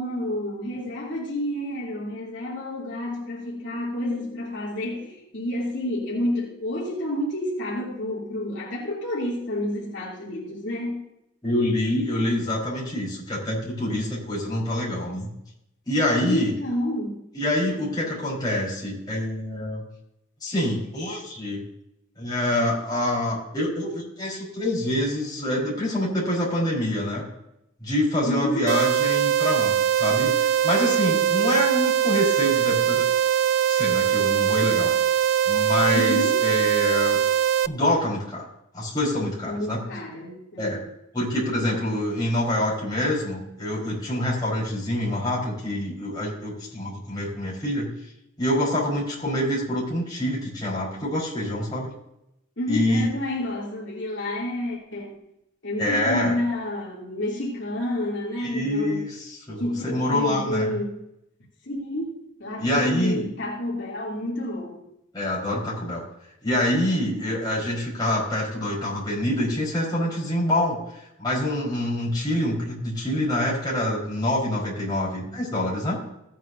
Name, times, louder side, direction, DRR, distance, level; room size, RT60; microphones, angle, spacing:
voice 1, 0.0-11.0 16.3-17.2 28.2-28.8 35.9-36.4 39.4-40.8 52.6-55.2 55.6-59.0 59.6-61.0 61.6-64.8, left 1 dB, 65° left, -6 dB, 3.0 m, -29 dB
voice 2, 11.4-15.3 15.9-16.6 17.3-19.8 20.4-21.7 22.2-27.2 27.8-33.0 33.7-34.9 35.5-37.2 37.6-38.4 38.7-39.8 40.6-40.8 41.1-47.9 48.4-51.9 52.7-53.1 55.8-56.3 58.4-60.7 62.6-63.2 65.1-66.0 66.4-70.8 71.2-76.0, left 1 dB, 20° left, -6 dB, 4.5 m, -26 dB
sound 1, 28.7-37.7, right 9 dB, 70° right, 0.3 m, -22 dB
16.0 x 9.2 x 2.7 m, 0.82 s
head